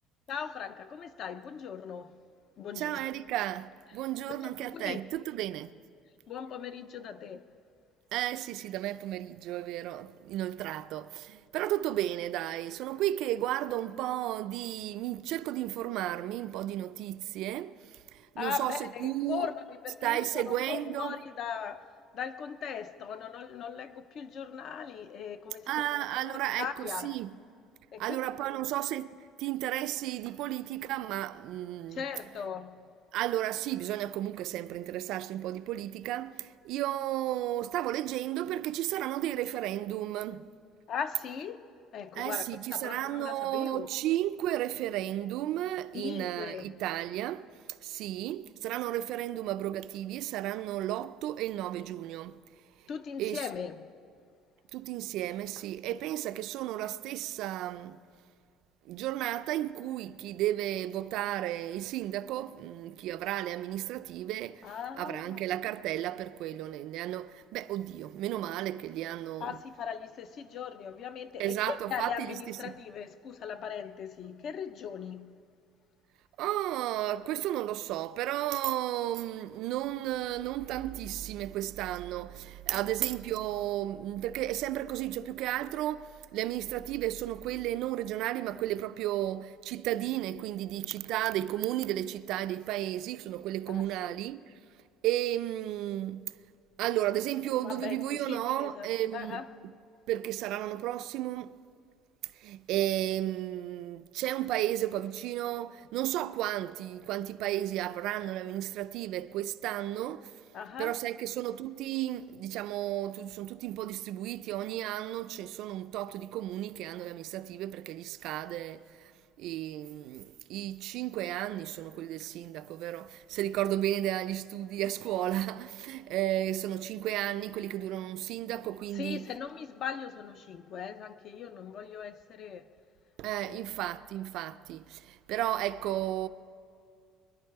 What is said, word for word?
Ciao Franca, come stai? Buongiorno. Ciao Buongiorno. Erika, buongiorno anche a te, Qui, tutto bene? buon pomeriggio da te. Eh sì sì, da me è pomeriggio, è vero, inoltrato. Però tutto bene, dai, sono qui che guardo un po' di... mi- cerco di informarmi, un po' di notizie. Non Ah, so se bene, tu informami perché stai io sono un po' seguendo. fuori da- dal contesto, non, ho- non leggo più i giornali e come si sapete Ah, siamo in allora ecco Italia sì. e Allora poi non quindi so se ti interessi di politica, ma mm, certo, allora sì, bisogna comunque sempre interessarsi un po' di politica. Io stavo leggendo perché ci saranno dei referendum. ah sì? Ecco, Eh guarda, sì, ci questa proprio non la sapevo. saranno cinque referendum in Cinque. eh, Italia. Sì, saranno referendum abrogativi e saranno l'otto e il nove giugno. Tutti E s- insieme? Tutti insieme, sì. E pensa che sono la stessa mh, giornata in cui chi deve votare il sindaco, mh, chi avrà le amministrative, avrà Ah, anche la cartella per quello. Ne, ne hanno, beh, oddio, meno male che li ah, hanno. si farà gli stessi giorni, ovviamente. E Esatto, queste aree fatti gli stessi. amministrative, scusa la parentesi, che regioni? Ah, questo non lo so, però mm, non, non tantissime quest'anno. Ad esempio, mm, perché è sempre così, cioè più che altro le amministrative sono quelle non regionali, ma quelle proprio cittadine, quindi di città, dei comuni, delle città e dei paesi, sono quelle Ah sì, comunali. E mm, allora, ad esempio, dove vabbè, vivo io così no, per... Ah, ehm, ah. perché sarà l'anno prossimo. Ehm, c'è un paese qua vicino, non so quanti, quanti paesi avranno le amministrative quest'anno, Ah, però ah. sai che sono tutti, diciamo, tu- sono tutti un po' distribuiti, ogni anno ci sono un tot di comuni che hanno le amministrative perché gli scade i, i cinque anni sono quelli del sindaco, vero? Se ricordo bene dagli studi a scuola, eh, sono cinque anni quelli che durano un sindaco, Sì, quindi se non mi sbaglio sono cinque, eh, anche io non voglio essere... Eh, infatti, infatti, però ecco,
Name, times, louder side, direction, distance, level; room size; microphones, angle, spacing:
voice 1, 0.3-2.1 2.6-3.0 4.3-5.0 6.3-7.4 18.4-21.8 22.1-25.8 26.2-27.2 27.9-28.3 31.9-32.9 40.9-41.6 41.9-42.4 42.7-43.9 45.9-46.7 52.9-53.8 64.6-65.4 69.4-75.4 82.7-82.9 93.7-93.9 97.6-98.9 99.1-99.5 110.5-110.9 128.9-132.7 133.5-133.6, left 7 dB, 40° left, 0.6 m, -39 dB
voice 2, 2.8-5.8 8.1-19.5 20.0-21.2 25.7-27.3 28.0-32.0 33.1-40.4 42.2-47.5 47.8-52.4 53.2-53.4 54.7-58.0 58.9-64.6 65.0-69.6 71.4-72.7 76.4-94.5 95.0-96.3 96.8-99.4 100.1-101.6 102.3-110.3 110.8-119.1 119.4-129.3 133.2-136.3, right 13 dB, 60° right, 0.4 m, -33 dB
23.0 x 11.0 x 4.7 m
cardioid pair, 170°, 0 cm